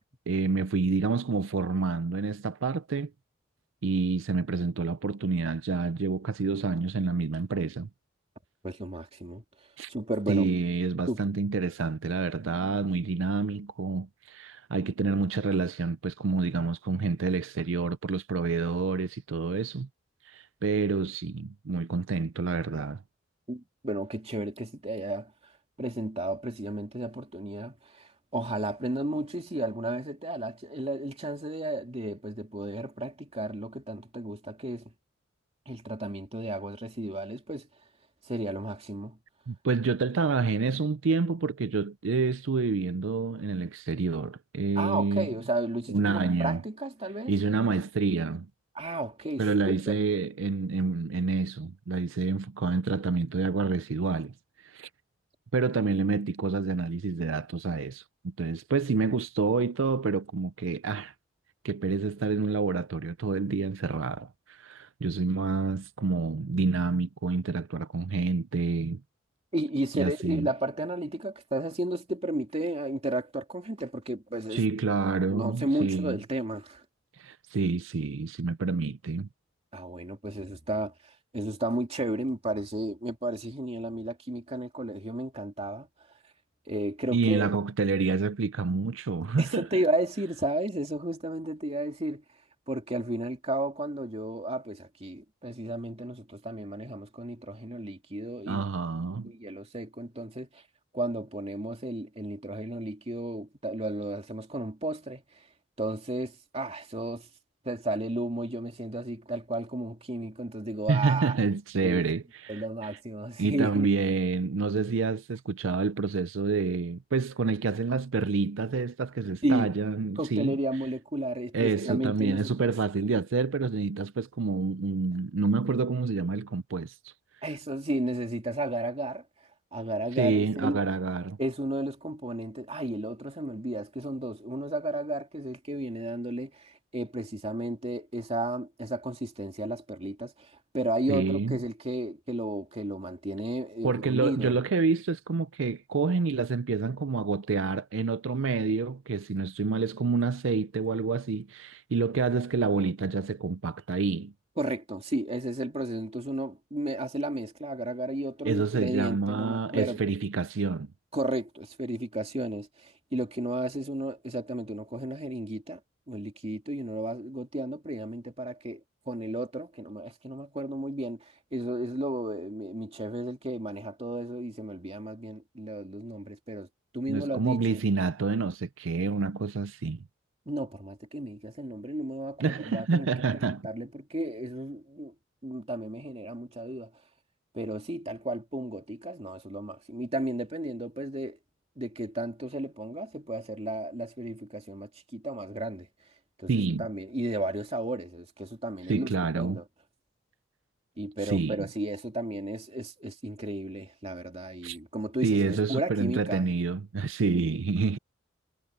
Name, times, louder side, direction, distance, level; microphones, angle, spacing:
voice 1, 0.3-3.1 3.8-7.9 9.8-9.9 10.3-19.9 20.3-23.0 39.5-45.3 45.9-46.6 47.3-48.5 49.4-54.3 54.6-54.9 55.5-61.1 61.6-69.0 69.9-70.5 74.5-76.2 77.2-79.3 87.1-89.7 98.5-99.3 110.9-113.0 113.4-120.5 121.5-127.1 130.2-131.4 141.1-141.6 143.8-154.3 158.4-160.9 177.1-180.0 182.4-183.7 196.5-196.9 198.9-199.6 201.2-201.6 204.6-204.8 205.2-208.0, right 4 dB, 85° right, 0.5 m, -28 dB
voice 2, 8.6-9.4 9.9-10.5 11.1-11.2 23.5-25.5 25.8-34.9 35.7-37.7 38.2-39.2 44.8-47.3 48.7-49.9 69.5-74.7 75.3-76.8 79.7-85.9 86.7-87.5 89.4-92.2 92.7-98.6 99.2-100.6 100.9-105.2 105.8-107.3 107.6-111.4 111.8-112.0 112.5-113.9 119.4-119.7 120.2-122.7 127.4-129.2 129.7-130.8 131.4-144.6 154.6-160.0 161.1-165.8 166.1-168.8 169.1-176.7 176.9-177.8 180.5-183.1 183.4-185.1 185.4-186.9 187.5-191.4 191.8-195.9 196.4-199.1 199.4-199.6 201.0-206.5, right 1 dB, 30° right, 2.5 m, -33 dB
head